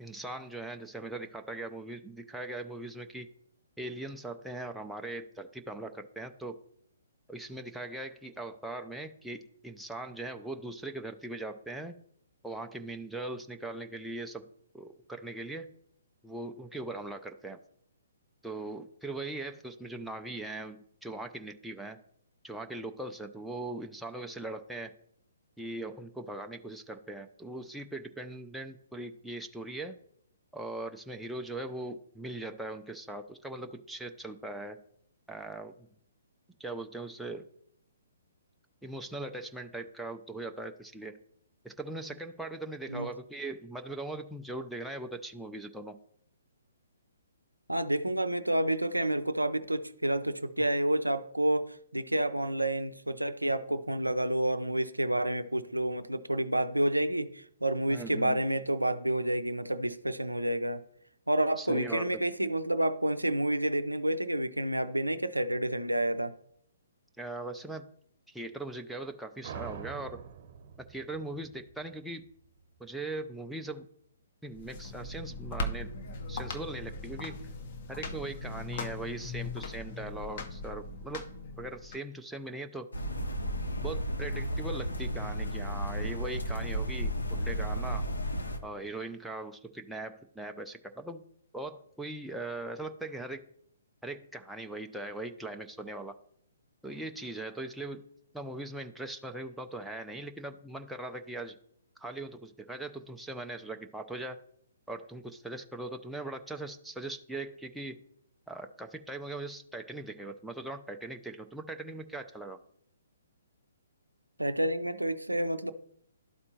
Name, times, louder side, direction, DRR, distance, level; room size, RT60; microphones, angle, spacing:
voice 1, 0.0-3.3 3.8-6.6 7.3-12.0 12.4-14.5 14.7-15.7 16.2-17.6 18.4-22.0 22.4-24.9 25.6-30.0 30.5-34.8 35.3-35.7 36.6-37.4 38.8-41.2 41.6-46.0 57.9-58.4 61.6-62.2 67.2-67.9 68.3-70.2 70.9-72.3 72.8-73.9 74.4-75.9 76.3-77.4 77.9-81.2 81.6-82.9 83.8-88.1 88.6-91.2 91.5-93.5 94.0-96.2 96.8-98.1 98.3-101.6 102.0-104.4 104.9-108.0 108.5-112.6, right 2 dB, ahead, 3 dB, 0.4 m, -40 dB
voice 2, 47.7-60.8 61.3-66.3 114.4-115.7, right 1 dB, 90° right, 10 dB, 0.5 m, -29 dB
sound 1, 69.4-72.7, right 8 dB, 45° right, 1.0 m, -45 dB
sound 2, 74.5-82.0, left 2 dB, 45° left, 0.8 m, -39 dB
sound 3, 82.9-88.6, equal, 75° left, 0.9 m, -33 dB
12.0 x 4.3 x 2.8 m, 0.69 s
figure-of-eight pair, 130°, 0 cm